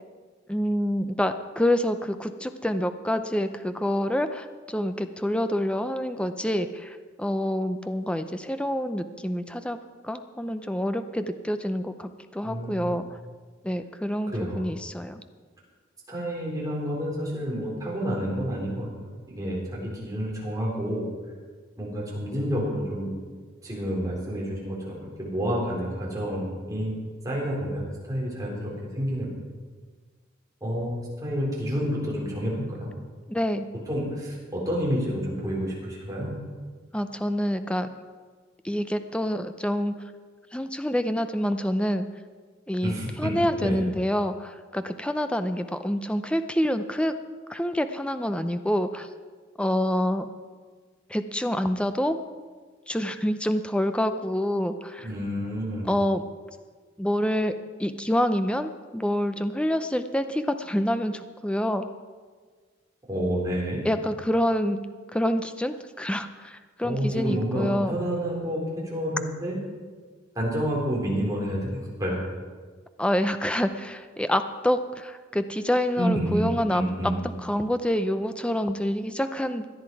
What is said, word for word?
음 그러니까 그래서 그 구축된 몇 가지의 그거를 좀 이렇게 돌려 돌려 하는 거지 어 뭔가 이제 '새로운 느낌을 찾아볼까?' 하면 좀 어렵게 느껴지는 것 같기도 하고요. 음. 네 그런 부분이 그래요. 있어요. 스타일이란 거는 사실 뭐 타고나는 건 아니거든요. 이게 자기 기준을 정하고 뭔가 점진적으로 좀 지금 말씀해 주신 것처럼 그렇게 모아가는 과정이 쌓이다 보면 스타일이 자연스럽게 생기는 거예요. 어 스타일을 기준부터 좀 정해 볼까요? 네. 보통 어떤 이미지로 좀 보이고 싶으실까요? 아 저는 그러니까 이게 또 좀 상충되긴 하지만 저는 이 편해야 네. 되는데요. 그러니까 그 편하다는 게 막 엄청 클 필요는 크 큰 게 편한 건 아니고 어 대충 앉아도 주름이 좀 덜 가고 음. 어 뭐를 이 기왕이면 뭘 좀 흘렸을 때 티가 덜 나면 좋고요. 어 네. 약간 그런 그런 기준? 그런 그런 어 기준이 지금 뭔가 있고요. 편안하고 캐주얼한데 단정하고 미니멀해야 되는 건가요? 아 약간 이 악덕 그 디자이너를 고용한 악 악덕 음음음음. 광고주의 요구처럼 들리기 시작한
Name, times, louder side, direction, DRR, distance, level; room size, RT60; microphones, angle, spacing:
voice 1, 0.5-9.8 10.0-13.0 13.6-15.2 33.3-33.7 36.9-37.9 38.6-39.9 40.5-42.1 42.7-47.1 47.5-49.1 49.6-50.3 51.1-52.2 52.9-55.1 55.9-56.2 57.0-57.5 57.8-61.9 63.8-64.8 65.1-68.0 73.0-76.8 77.4-79.7, equal, 5° left, 9 dB, 0.6 m, -27 dB
voice 2, 12.4-13.0 14.3-14.6 16.1-18.9 19.3-21.0 21.8-23.1 23.6-26.9 27.2-29.3 30.6-32.9 33.9-36.3 42.8-43.3 43.6-43.8 55.0-55.9 63.1-63.8 66.8-69.6 70.4-72.2 76.0-77.2, equal, 20° right, -4 dB, 4.1 m, -29 dB
17.5 x 11.0 x 4.8 m, 1.5 s
head